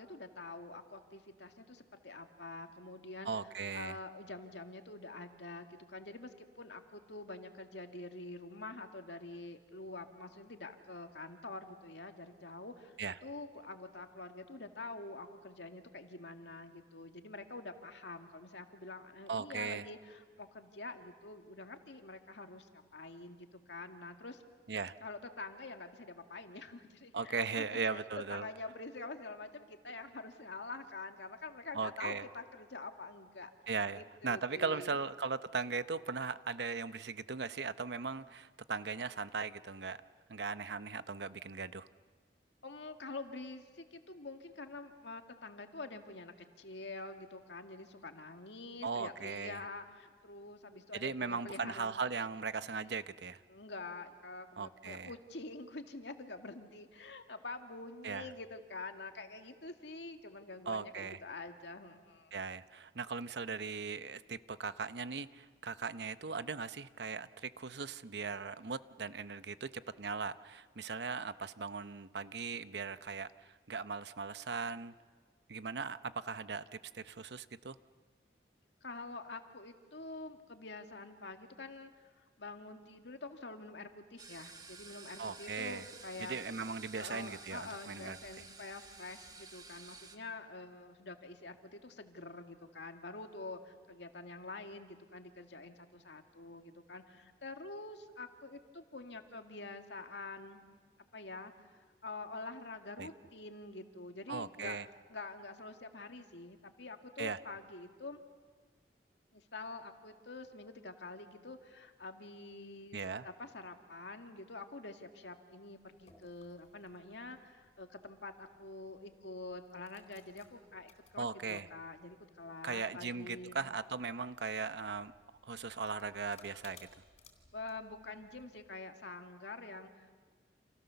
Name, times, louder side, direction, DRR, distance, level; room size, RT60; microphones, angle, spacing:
voice 1, 0.0-3.3 3.7-13.0 13.2-24.4 25.0-33.5 33.9-35.0 42.6-51.9 52.8-52.9 53.5-62.4 78.8-86.4 86.9-100.6 101.1-101.5 102.0-104.8 105.1-108.2 109.3-123.6 127.5-130.1, left 3 dB, 80° left, 6 dB, 2.0 m, -47 dB
voice 2, 3.2-4.0 13.0-13.2 19.3-19.9 24.7-25.0 27.1-28.5 31.7-32.2 33.7-40.0 40.3-41.9 48.8-49.6 50.9-53.4 54.6-55.1 58.0-58.3 60.7-61.2 62.3-73.3 73.7-74.9 75.5-77.8 85.2-85.8 86.2-88.2 103.0-103.1 104.3-104.9 107.2-107.4 112.9-113.2 121.2-121.7 122.6-125.1 125.4-126.8, right 5 dB, 75° right, 13 dB, 0.8 m, -38 dB
sound 1, 84.2-90.2, right 4 dB, 20° right, 1.6 m, -53 dB
sound 2, 115.7-128.8, left 4 dB, 35° left, 4.0 m, -65 dB
30.0 x 27.5 x 7.0 m, 1.5 s
head